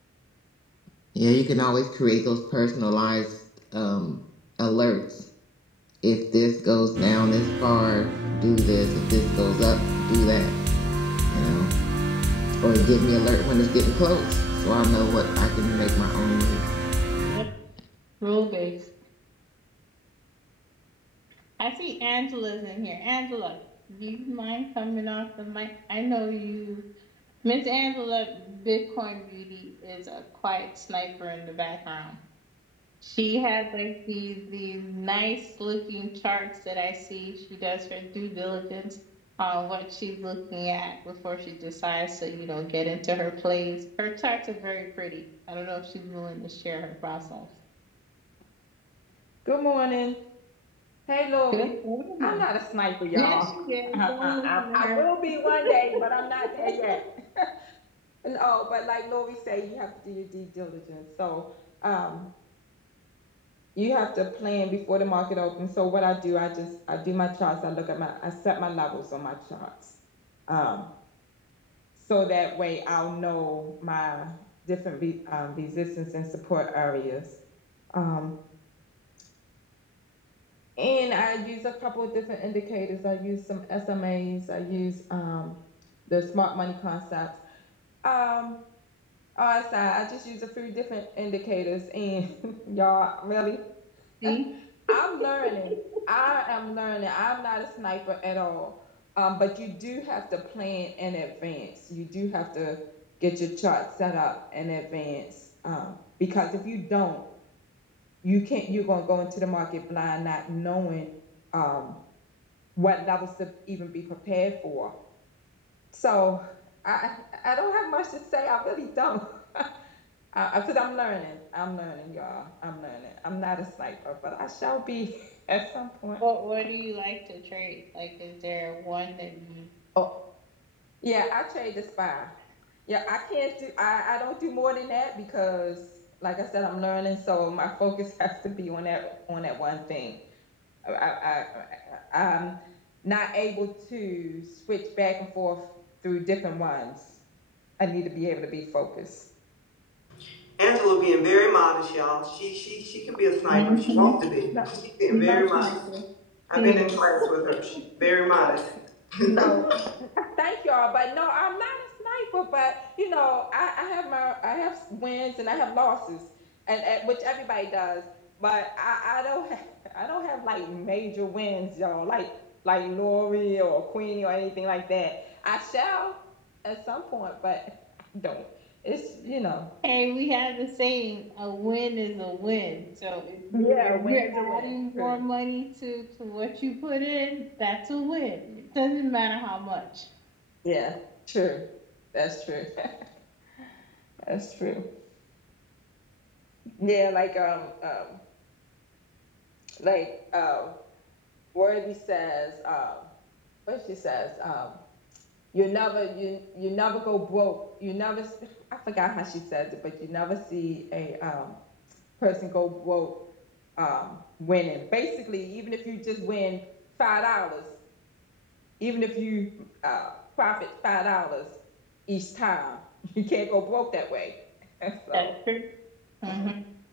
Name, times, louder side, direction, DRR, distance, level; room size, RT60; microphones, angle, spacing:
voice 1, 1.1-3.4 3.7-4.2 4.6-5.2 6.0-8.1 8.4-9.8 10.1-10.5 11.3-11.7 12.6-16.6, left 1 dB, 20° left, 5 dB, 1.4 m, -23 dB
sound 1, 6.9-17.4, right 1 dB, 55° right, 3.9 m, -25 dB
voice 2, 18.2-18.8 21.6-23.6 23.9-26.8 27.4-32.2 33.0-39.0 39.4-47.5 51.5-52.4 53.1-55.0 55.4-57.0 94.2-94.5 95.4-96.0 126.2-129.7 153.5-154.1 155.1-156.0 156.6-157.8 179.8-190.1 225.1-225.6 226.2-226.5, right 1 dB, 20° right, 7 dB, 2.4 m, -30 dB
voice 3, 49.5-50.1 51.1-51.7 52.2-53.5 53.9-57.0 57.4-57.7 58.2-61.4 61.8-62.3 63.8-69.7 70.5-70.9 72.1-74.3 74.7-77.2 77.9-78.3 80.8-85.6 86.1-87.6 88.0-88.6 89.4-93.6 94.2-94.3 94.9-95.7 96.1-98.7 99.2-102.8 103.2-105.3 105.6-107.2 108.2-111.1 111.5-112.0 112.8-114.9 115.9-116.5 116.8-120.0 120.3-126.2 130.0-130.1 131.0-132.3 132.9-135.8 136.2-139.0 139.3-140.1 140.8-142.5 143.0-145.6 146.0-146.9 147.8-149.2 154.5-154.6 155.2-155.4 159.3-159.6 160.2-166.2 166.7-168.0 168.4-172.3 172.6-176.1 176.6-177.6 178.1-178.4 178.8-179.7 183.5-184.7 185.0-185.2 190.6-190.9 191.3-191.6 192.1-192.9 193.5-193.8 194.3-194.8 196.8-198.2 199.8-200.7 201.5-203.0 203.7-204.7 205.5-208.3 208.9-211.5 212.2-213.1 213.8-216.6 217.0-217.6 218.8-219.5 219.8-220.1 220.4-221.5 222.1-222.8 223.2-224.3 224.8-225.3 226.3-226.5, left 3 dB, 40° left, 7 dB, 1.6 m, -27 dB
voice 4, 150.2-154.4 155.0-155.7 156.5-157.5 158.0-158.6 159.1-159.8, left 2 dB, 70° left, 3 dB, 7.4 m, -22 dB
25.5 x 16.5 x 6.5 m, 0.74 s
head